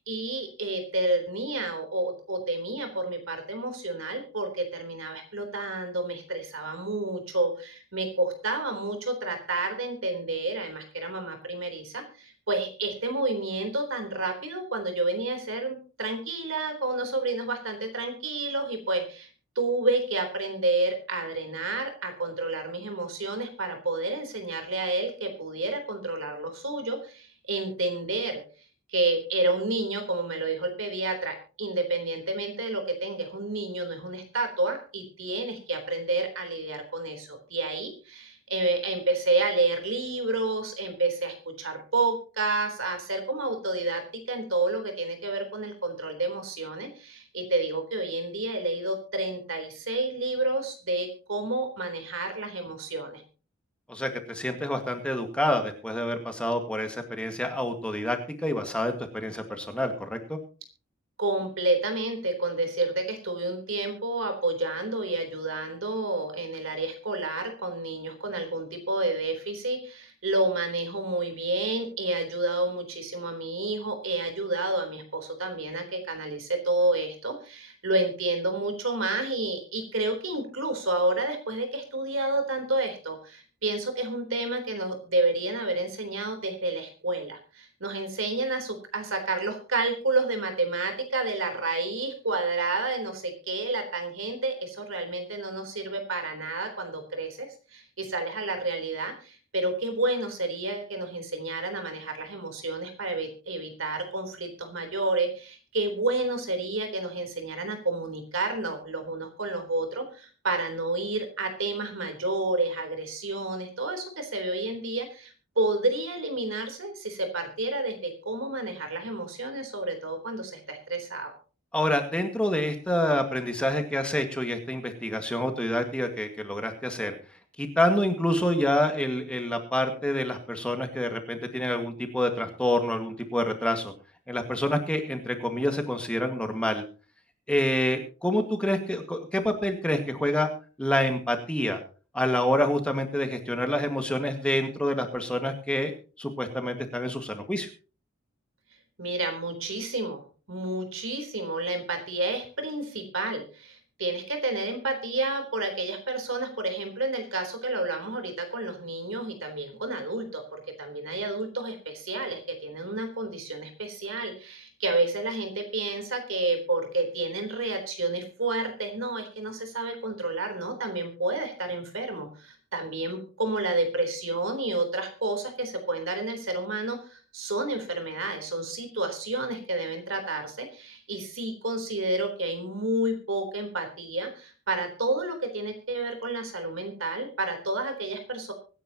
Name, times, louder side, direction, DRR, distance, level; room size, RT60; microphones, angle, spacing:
voice 1, 0.0-19.3 19.6-28.4 28.9-44.0 44.3-53.2 61.2-121.3 149.0-150.2 150.5-188.5, right 2 dB, 80° right, 6 dB, 3.8 m, -30 dB
voice 2, 53.9-60.4 121.7-127.2 127.6-133.9 134.3-136.8 137.5-140.5 140.8-141.8 142.1-145.9 146.2-147.7, left 1 dB, 5° left, 5 dB, 1.9 m, -27 dB
24.5 x 10.0 x 2.9 m, 0.36 s
head